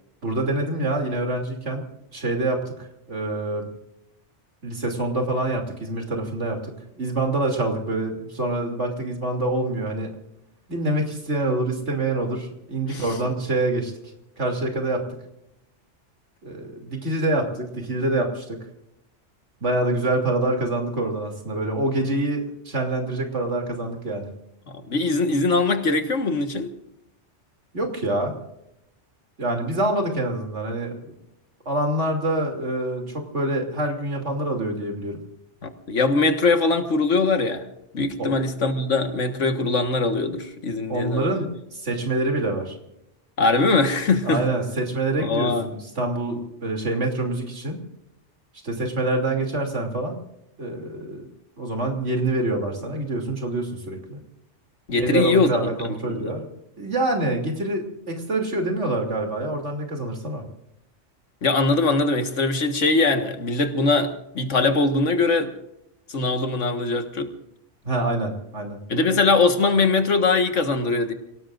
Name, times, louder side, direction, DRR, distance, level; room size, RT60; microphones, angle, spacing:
voice 1, 0.2-1.8 2.1-3.7 4.6-10.1 10.7-13.9 14.4-15.0 16.4-18.6 19.6-24.3 27.7-28.3 29.4-31.1 31.6-35.2 38.2-38.4 40.9-42.8 44.2-47.8 48.6-50.2 50.6-51.3 51.6-54.2 54.9-56.5 56.8-60.4 67.8-68.8, right 2 dB, 75° right, 2 dB, 3.2 m, -26 dB
voice 2, 24.7-26.7 35.6-37.7 37.9-41.4 43.4-44.5 45.2-45.7 54.9-55.5 55.8-56.3 61.4-65.5 66.1-67.3 68.9-71.1, left 3 dB, 85° left, 6 dB, 1.9 m, -22 dB
29.0 x 18.0 x 2.5 m, 0.86 s
omnidirectional pair, 1.2 m